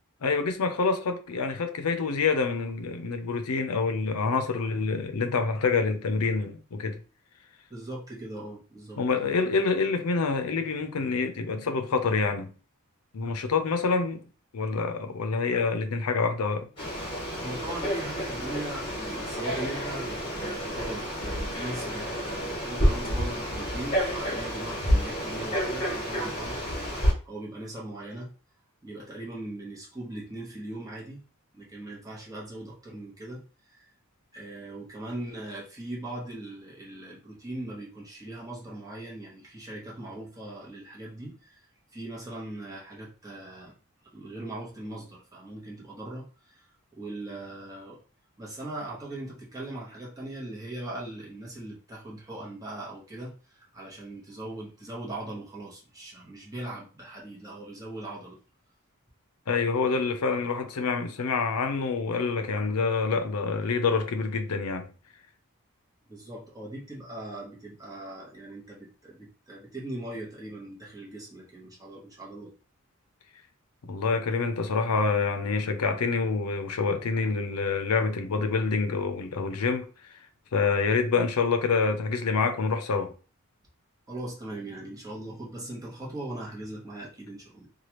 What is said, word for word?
ايوه، جسمك خلاص خد يعني خد كفايته وزياده من ال- من البروتين او العناصر اللي اللي انت محتاجها للتمرين وكده. بالظبط كده، اه بالظبط. هما ايه ال- إيه اللي إيه اللي في منها، ايه اللي بي- ممكن ي- تبقى تسبب خطر يعني؟ منشطات مثلا، ولا ولا هي الاتنين حاجه واحده؟ هو طبعا اي حاجه ادويه السبب منها بيبقى تعتبر بروتين سريع. انت لو مزود البروتين هتلاقي عندك كميه كبيره وكده بتبقى غلط. هو بيبقى نسب معينه، بيبقى تقريبا من سكوب لاتنين في اليوم عادي، لكن ما ينفعش بقى تزود اكتر من كده. آه وكمان آه في بعض ال- ال- البروتين ما بيكونش ليها مصدر معين، يعني في شركات معروفة للحاجات دي، في مثلا آه، حاجات آه، غير معروفة المصدر فممكن تبقى ضارة. وال آه، بس انا اعتقد انت بتتكلم عن حاجات تانية، اللي هي بقى ال- الناس اللي بتاخد حقن بقى او كده علشان تزود تزود عضل وخلاص، مش مش بيلعب بحديد، لا هو بيزود عضل. ايوه، هو ده اللي فعلا الواحد سمع سمع عنه وقال لك يعني ده لا، ده ليه ضرر كبير جدا يعني. بالظبط اه، دي بتبقى بتبقى يعني انت بت بت بتبني ميه تقريبا داخل الجسم، لكن مش عضل مش عضلات. والله يا كريم، انت صراحة يعني شجعتني و- وشوقتني للعبة البودي بيلدينج او ال- او الجيم. فيا ريت بقى ان شاء الله كده تحجز لي معاك ونروح سوا. خلاص تمام، يعني ان شاء الله خد بس انت الخطوه وانا هحجز لك معايا اكيد ان شاء الله.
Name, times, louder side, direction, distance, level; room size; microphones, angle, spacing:
voice 1, 0.2-7.0 9.0-12.5 13.1-14.2 14.5-16.7 59.5-64.9 73.8-79.9 80.5-83.1, left 4 dB, 85° left, 0.5 m, -27 dB
voice 2, 7.7-9.0 17.4-26.6 27.2-28.3 28.8-31.2 31.5-33.9 34.3-41.6 41.9-43.7 44.1-46.7 46.9-48.0 48.4-58.4 66.1-72.5 84.1-87.7, right 1 dB, 15° right, 1.0 m, -40 dB
Frog, 16.8-27.1, equal, 25° left, 1.4 m, -29 dB
3.2 x 2.3 x 2.9 m
head